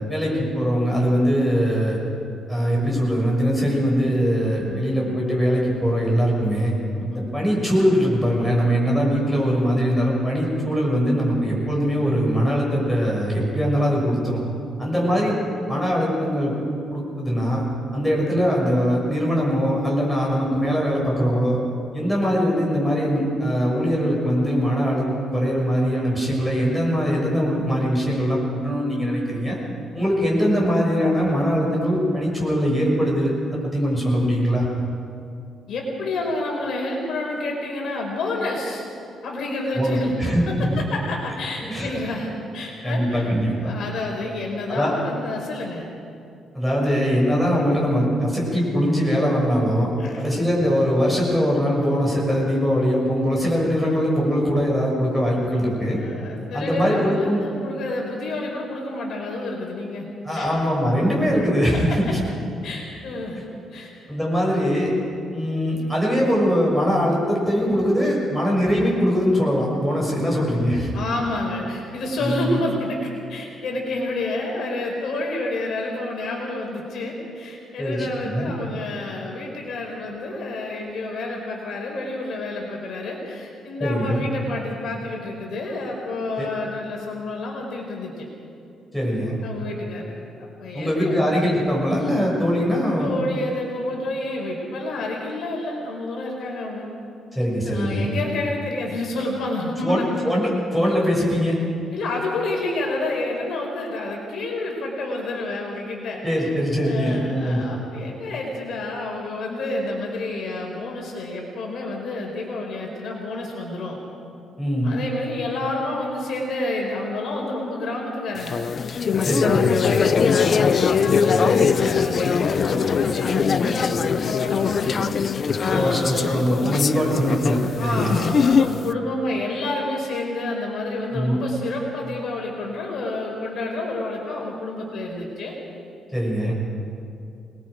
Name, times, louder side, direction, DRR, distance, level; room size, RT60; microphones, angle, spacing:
voice 1, 0.1-2.0 2.5-6.7 7.1-14.4 14.8-15.4 15.7-16.5 16.9-17.6 17.9-21.6 21.9-29.6 29.9-34.7 39.8-40.8 41.6-41.9 42.8-43.7 44.7-44.9 46.5-56.0 56.5-57.4 60.2-62.1 64.1-64.9 65.3-70.9 72.2-72.6 77.8-78.5 83.8-84.3 86.4-86.5 88.9-89.4 90.7-93.1 97.3-98.1 99.8-101.6 106.2-107.6 114.6-115.0 119.2-119.7 125.7-128.1 131.1-131.4 136.1-136.5, equal, ahead, -4 dB, 6.6 m, -22 dB
voice 2, 35.7-38.8 39.2-40.6 40.9-43.3 43.6-45.9 50.0-50.2 55.9-60.1 60.3-60.5 61.9-62.0 62.6-63.4 63.7-63.9 70.9-88.3 89.4-91.3 93.0-96.9 97.6-100.1 101.9-106.5 106.8-114.0 114.8-118.6 119.7-125.0 125.5-126.3 127.8-135.5 136.4-136.5, left 2 dB, 65° left, 0 dB, 4.7 m, -29 dB
sound 1, 118.4-128.9, left 6 dB, 40° left, 0.6 m, -21 dB
26.5 x 21.0 x 5.2 m, 2.5 s
cardioid pair, 135°, 0 cm